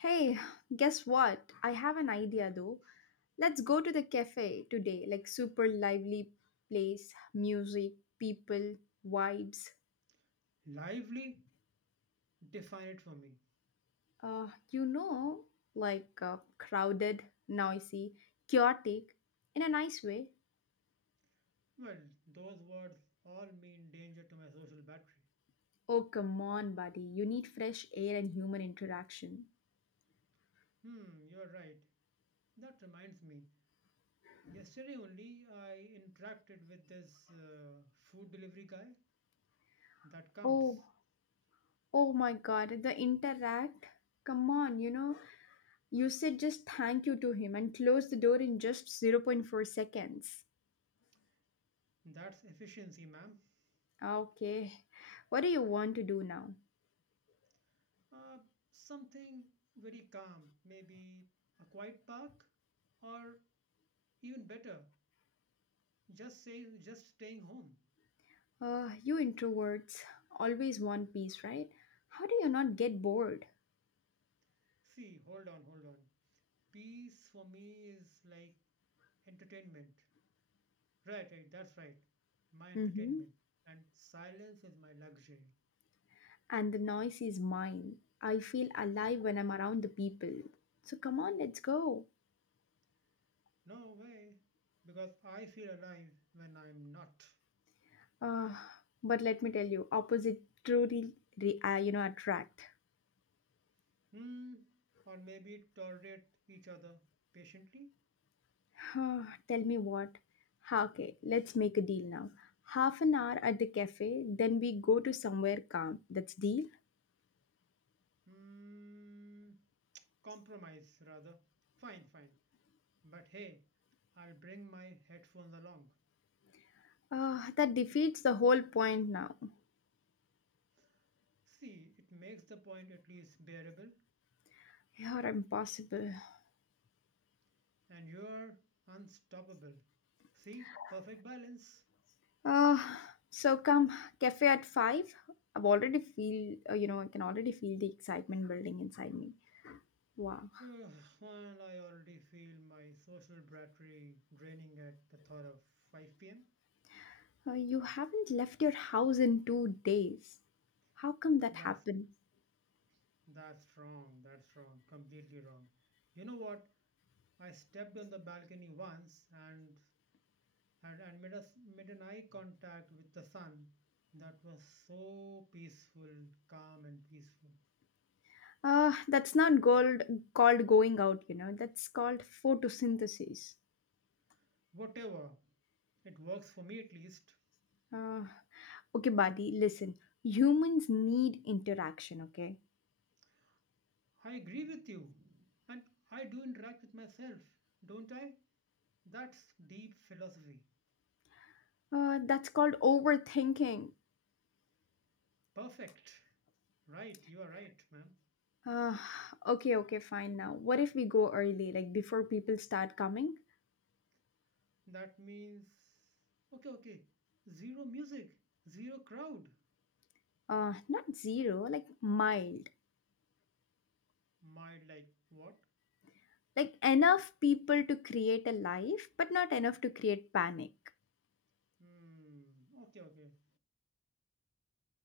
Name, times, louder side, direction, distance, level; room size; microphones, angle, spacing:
voice 1, 0.0-2.8 3.4-6.3 6.7-7.9 8.2-8.8 9.0-9.7 14.2-15.4 15.8-18.1 18.5-19.0 19.6-20.3 25.9-29.5 34.5-34.6 40.4-40.8 41.9-43.7 44.3-45.3 45.9-50.2 54.0-56.5 68.6-71.7 72.1-73.4 82.7-83.2 86.5-90.5 90.9-92.0 98.2-98.8 99.0-100.4 100.6-101.1 101.4-102.7 108.8-110.1 110.6-112.3 112.7-116.7 127.1-129.3 135.0-136.3 140.8-140.9 142.4-145.1 145.5-149.3 149.6-149.8 150.2-150.5 156.9-157.1 157.5-160.2 161.0-162.1 178.4-183.5 187.9-189.9 190.2-192.6 201.9-203.9 208.7-213.3 220.5-222.6 226.6-230.7, left 6 dB, 75° left, 0.4 m, -33 dB
voice 2, 10.6-11.4 12.4-13.3 21.8-25.1 30.8-31.8 32.6-33.5 34.5-39.0 40.0-40.7 52.0-53.4 58.1-58.5 58.7-59.5 59.8-61.2 61.6-62.5 63.0-63.4 64.2-64.9 66.1-67.8 74.8-76.1 76.7-78.5 79.2-80.0 81.0-82.0 82.5-83.3 83.7-85.5 93.6-94.4 94.8-97.3 104.1-104.8 105.1-107.0 107.3-107.9 118.3-119.6 120.2-121.4 121.8-122.4 123.0-123.6 124.1-125.9 131.5-133.9 137.9-138.6 138.9-139.8 140.3-141.8 150.6-155.7 155.9-156.4 161.5-161.8 163.3-165.7 166.1-166.7 167.4-169.8 170.8-173.7 174.1-177.6 184.7-185.4 186.0-187.4 193.3-193.5 194.2-197.5 197.8-198.4 199.0-200.6 205.6-206.3 206.9-208.1 214.9-216.0 216.5-217.0 217.5-218.4 218.7-219.5 224.4-225.6 231.8-233.4, right 2 dB, 60° right, 1.1 m, -51 dB
9.3 x 4.8 x 2.6 m
head